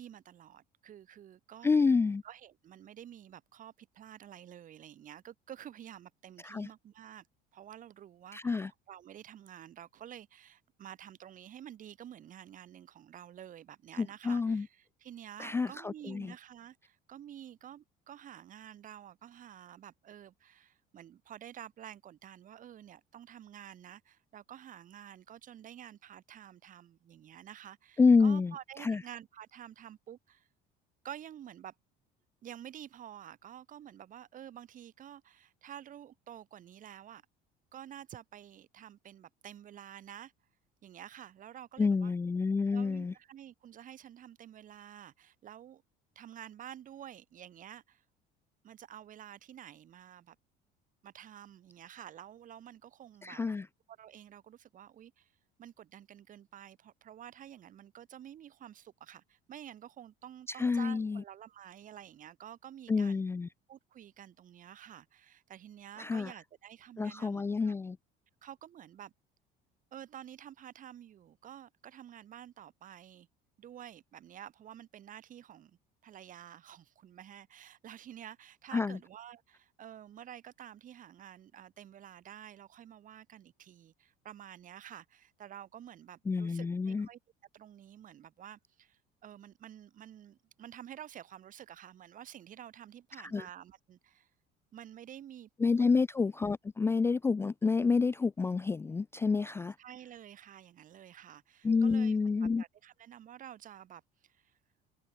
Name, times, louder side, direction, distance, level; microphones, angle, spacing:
voice 1, 0.0-1.7 2.2-7.3 7.5-30.5 31.0-31.7 32.4-37.2 37.7-40.3 40.8-42.1 42.7-45.8 46.2-48.0 48.6-50.4 51.0-53.6 53.9-55.3 55.6-63.2 63.7-67.7 68.4-69.1 69.9-73.3 73.6-87.2 87.5-94.3 94.7-95.5 95.8-96.0 99.8-102.1 102.4-104.6, right 10 dB, 45° right, 2.1 m, -50 dB
voice 2, 1.6-2.2 6.4-6.7 8.3-8.7 14.0-14.7 15.4-16.3 28.0-29.0 41.8-43.1 53.2-53.7 60.5-61.2 62.9-63.5 66.0-66.3 67.0-68.0 78.7-79.0 86.3-87.1 93.3-93.5 95.6-99.8 101.6-102.6, left 4 dB, 15° left, 0.3 m, -28 dB
cardioid pair, 130°, 19 cm